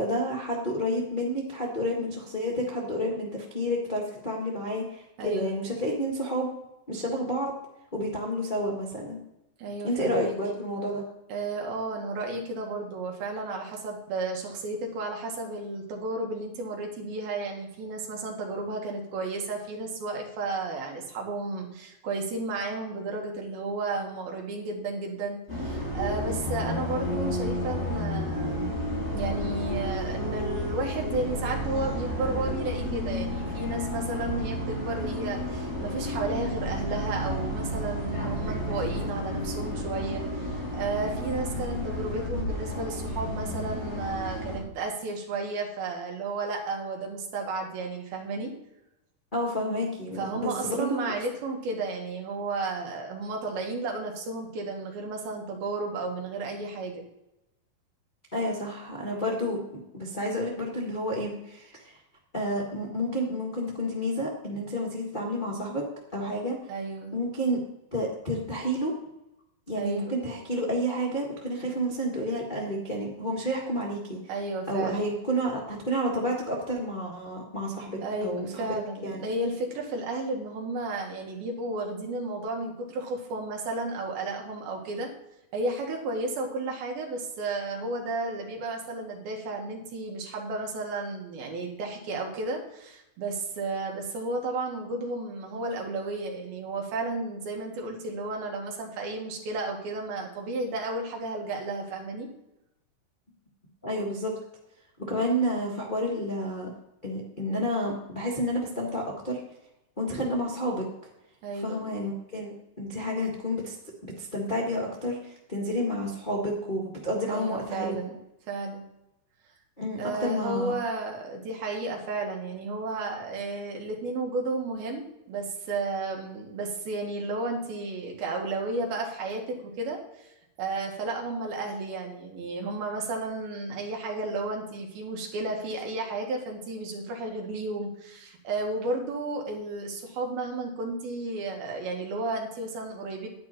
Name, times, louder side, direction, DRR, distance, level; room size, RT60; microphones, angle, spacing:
voice 1, 0.0-6.5 6.9-7.5 7.9-9.2 9.8-11.0 49.3-51.1 58.3-59.6 59.9-61.8 62.3-65.8 66.1-66.6 67.1-67.6 67.9-68.9 69.7-74.2 74.7-78.7 79.0-79.3 103.8-104.3 105.0-106.7 107.0-109.4 110.0-110.8 111.6-113.7 114.0-115.2 115.5-118.0 119.8-120.7, equal, 60° left, -3 dB, 0.5 m, -30 dB
voice 2, 5.2-5.5 9.6-10.4 11.3-28.8 29.1-48.5 50.2-57.0 66.7-67.2 69.8-70.1 74.3-75.1 78.0-85.1 85.5-102.3 111.4-111.9 117.3-118.1 118.5-118.8 120.0-130.3 130.6-143.3, right 3 dB, 70° right, 1 dB, 3.7 m, -33 dB
Bus, 25.5-44.6, left 1 dB, 15° left, 4.1 m, -31 dB
10.5 x 10.0 x 4.3 m, 0.89 s
omnidirectional pair, 4.5 m